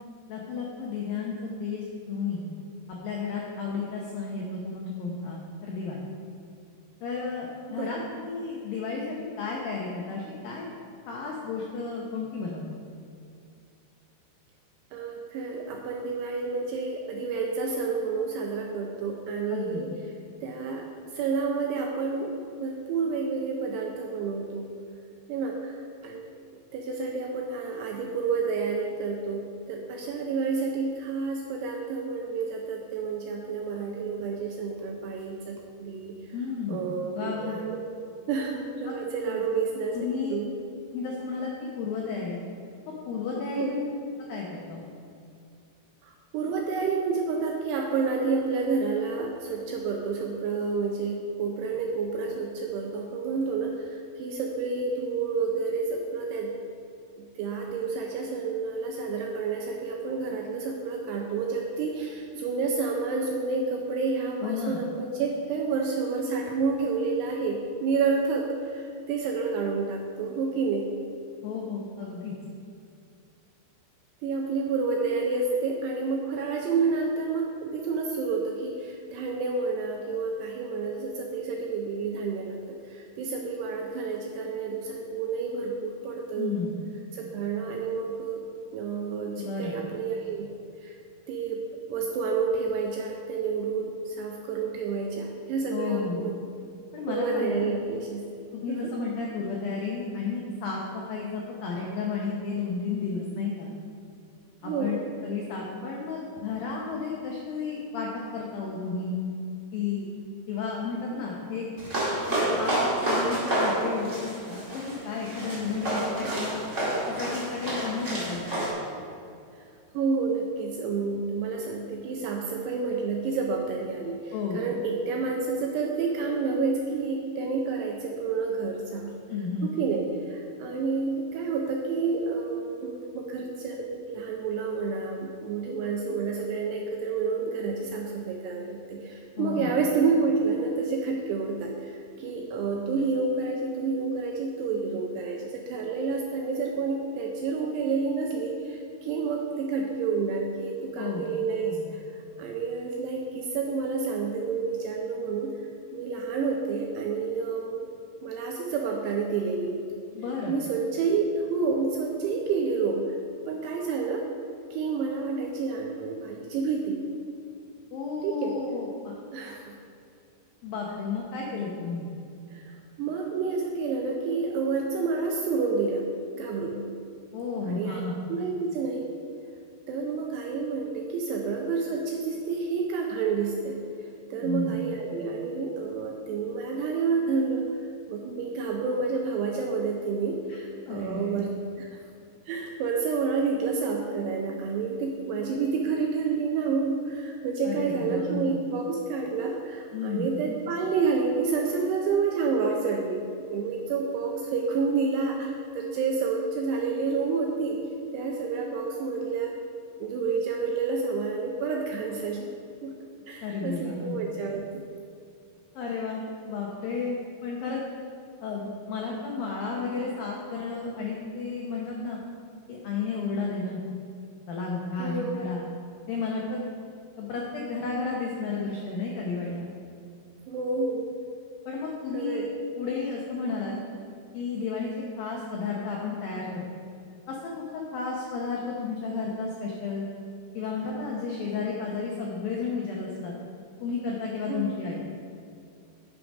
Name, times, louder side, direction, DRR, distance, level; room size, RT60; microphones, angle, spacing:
voice 1, 0.3-2.5 2.9-6.0 7.0-10.6 11.1-12.6 19.5-19.8 36.3-36.8 37.1-37.6 38.8-38.9 39.3-39.4 39.9-40.4 40.9-41.5 41.8-42.4 43.1-43.8 44.3-44.9 64.4-64.8 71.4-72.4 86.4-86.7 89.4-89.7 95.7-96.2 96.9-97.7 98.5-103.7 104.6-109.2 109.7-110.1 110.5-111.7 112.5-116.6 117.1-118.6 124.3-124.6 129.3-129.7 139.4-139.7 151.0-151.3 151.6-151.8 160.1-160.6 167.9-169.2 170.6-172.1 177.3-178.2 184.4-184.8 190.5-190.6 190.9-191.4 197.6-198.5 199.9-200.3 213.4-214.2 215.8-217.8 218.4-222.2 222.7-223.8 224.5-225.6 226.1-226.6 227.2-229.7 231.7-232.5 232.8-233.8 234.3-234.9 235.2-236.6 237.3-237.6 237.9-240.1 240.5-243.3 243.8-245.0, left 4 dB, 80° left, -2 dB, 2.0 m, -32 dB
voice 2, 14.9-19.9 20.4-20.9 21.1-24.7 25.3-25.8 26.0-26.3 26.7-36.2 36.7-40.0 40.3-40.5 43.6-43.8 46.0-56.5 57.2-70.9 74.2-86.6 87.1-88.4 88.7-90.5 90.8-90.9 91.3-91.6 91.9-96.3 97.1-98.3 98.7-98.9 104.6-105.0 116.2-116.5 119.9-129.1 129.6-152.0 152.4-155.6 155.9-157.9 158.2-160.0 160.5-163.1 163.5-164.3 164.7-167.0 168.2-168.6 169.3-169.8 172.5-176.1 176.3-176.8 177.6-178.0 178.3-179.1 179.9-183.8 184.3-187.7 188.1-191.5 192.5-207.8 208.1-209.5 210.0-212.5 212.8-212.9 213.3-214.8 225.0-225.4 230.5-231.1 232.1-232.5 244.5-244.9, right 4 dB, 80° right, 1 dB, 2.5 m, -29 dB
sound 1, 111.8-118.7, right 1 dB, 30° right, 1.3 m, -29 dB
9.4 x 6.6 x 5.2 m, 2.5 s
omnidirectional pair, 5.4 m